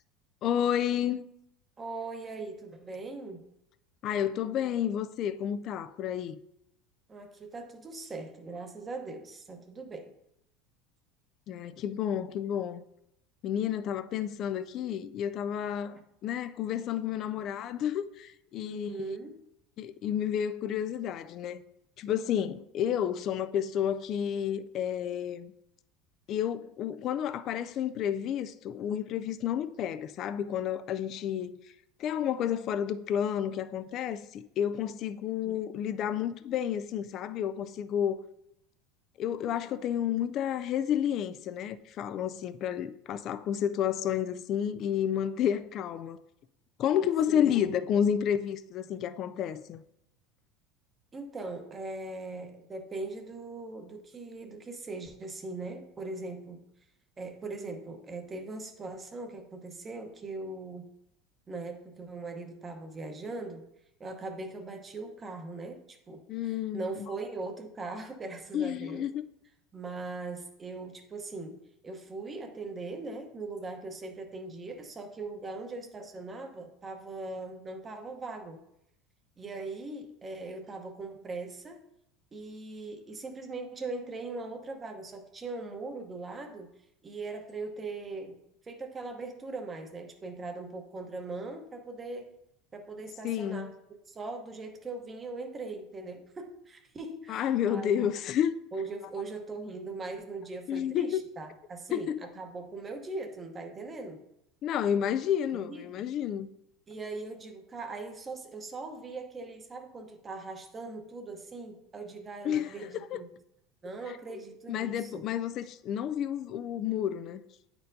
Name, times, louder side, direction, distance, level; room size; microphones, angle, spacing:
voice 1, 0.4-1.2 4.0-6.4 11.5-12.8 13.4-19.0 19.8-21.6 22.0-25.5 26.3-31.7 32.0-38.2 39.2-46.2 46.8-49.8 66.3-67.1 68.5-69.3 93.2-93.7 97.3-98.5 100.7-101.2 101.9-102.2 104.6-106.5 112.4-113.2 114.1-114.4 114.7-117.4, left 9 dB, 45° left, 0.3 m, -31 dB
voice 2, 1.8-3.5 7.1-10.1 18.6-19.3 35.4-35.6 47.3-47.8 51.1-56.6 57.2-60.9 61.5-63.6 64.0-66.2 66.7-69.0 69.7-71.6 71.8-78.6 79.4-81.8 82.3-86.7 87.0-88.4 88.6-92.3 92.7-93.7 94.1-98.1 98.7-101.1 101.4-102.1 102.4-104.2 105.5-106.0 106.9-113.3 113.8-115.2, right 3 dB, 20° right, 0.9 m, -40 dB
9.3 x 4.4 x 2.6 m
supercardioid pair, 130°, 0 cm